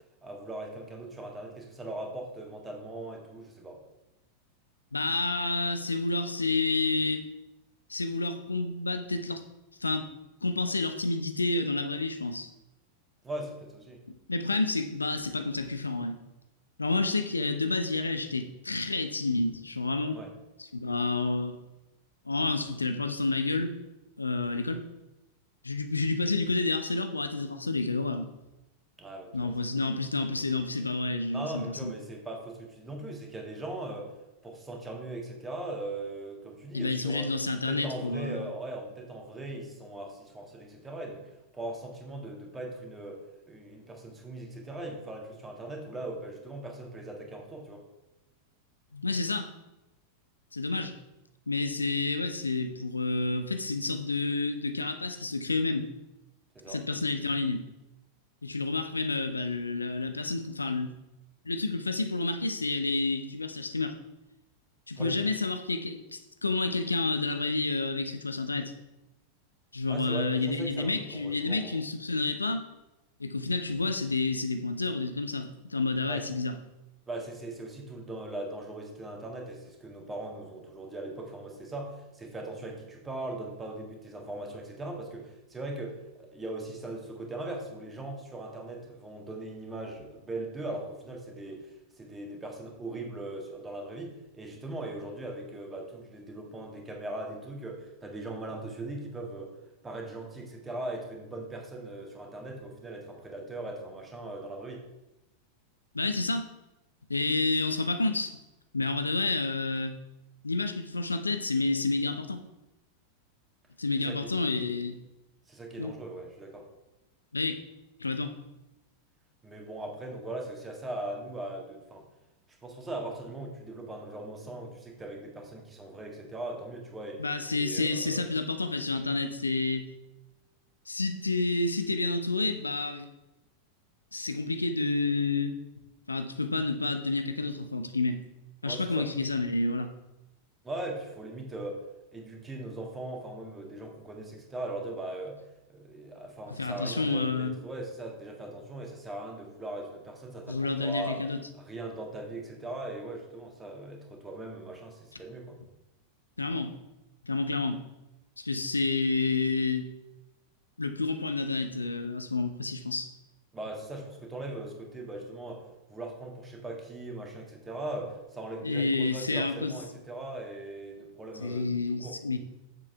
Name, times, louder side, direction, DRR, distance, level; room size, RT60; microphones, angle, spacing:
voice 1, 0.2-3.8 13.2-14.0 20.1-20.3 29.0-29.5 31.3-34.1 34.4-37.3 37.7-41.2 41.5-47.8 56.6-56.8 65.0-65.1 69.9-71.8 76.1-76.2 77.1-99.5 99.8-104.8 114.0-114.3 115.5-116.7 119.4-122.0 122.6-128.4 138.6-139.1 140.6-141.8 142.1-145.4 145.7-151.2 151.5-155.6 163.5-165.6 165.9-172.2, right 2 dB, 15° right, 0 dB, 1.8 m, -39 dB
voice 2, 4.9-7.3 7.9-9.4 9.8-10.1 10.4-12.5 14.1-16.2 16.8-20.2 20.7-21.6 22.3-23.7 24.2-24.8 25.6-28.3 29.3-31.9 36.7-38.5 48.9-49.5 50.5-50.9 51.5-55.9 56.7-57.7 58.4-60.9 61.4-64.0 64.9-68.7 69.7-72.7 73.2-76.6 105.9-106.5 107.1-108.3 108.7-110.0 110.4-112.4 113.8-115.0 115.8-115.9 117.3-117.5 118.0-118.4 127.2-129.9 130.9-133.1 134.1-135.6 136.1-138.2 138.6-139.9 146.5-147.6 150.5-151.4 156.4-156.8 157.2-157.8 158.4-159.9 160.8-163.1 168.6-169.8 171.4-172.4, left 3 dB, 80° left, 9 dB, 0.6 m, -29 dB
8.0 x 7.1 x 3.5 m, 0.97 s
figure-of-eight pair, 90°, 0 cm